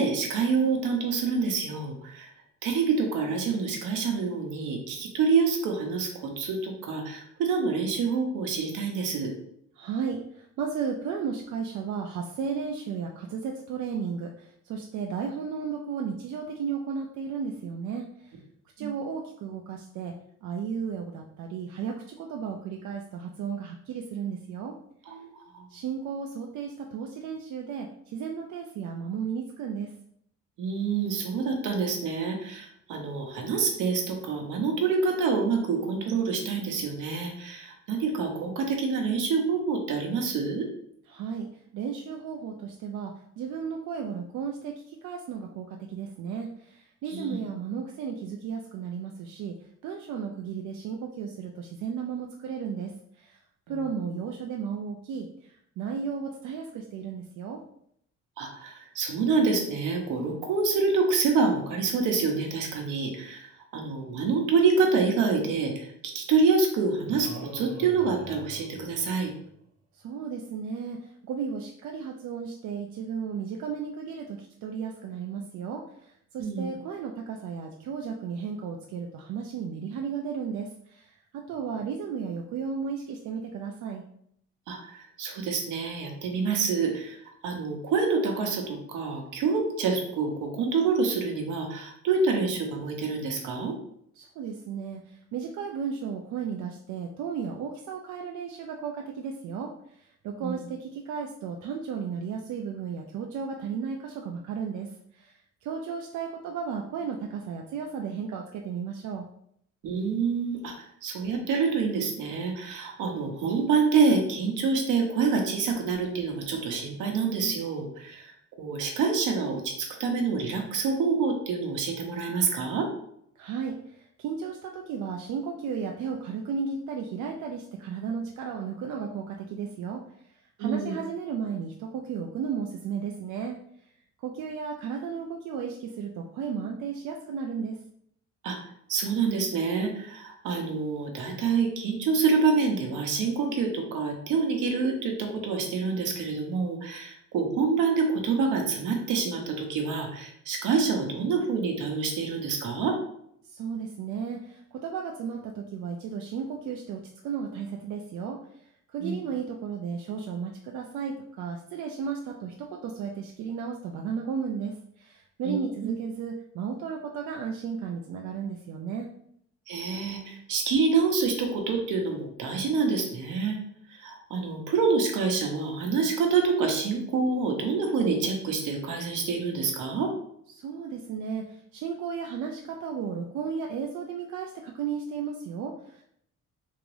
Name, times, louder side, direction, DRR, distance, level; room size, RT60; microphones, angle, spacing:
voice 1, 0.0-2.3 2.6-9.3 18.8-18.9 25.1-25.7 30.6-40.7 47.1-47.4 53.7-53.9 58.4-63.5 63.7-65.9 66.1-69.3 76.4-76.7 84.7-87.2 87.4-93.7 100.4-100.6 109.8-118.3 118.6-122.9 130.6-130.9 138.4-138.6 138.9-153.0 159.0-159.2 165.4-165.6 165.8-165.9 169.7-173.6 174.0-180.1, right 5 dB, 90° right, 2 dB, 0.9 m, -27 dB
voice 2, 9.8-18.3 18.8-20.1 20.4-24.8 25.7-29.9 41.1-53.4 53.7-57.6 70.0-84.0 94.1-99.7 100.0-109.3 123.4-130.3 130.6-133.6 134.2-137.8 153.4-169.1 180.6-186.0, right 6 dB, 75° right, 1 dB, 0.5 m, -34 dB
sound 1, 67.1-69.6, right 3 dB, 55° right, 0.8 m, -43 dB
3.6 x 2.5 x 3.3 m, 0.69 s
cardioid pair, 90°, 30 cm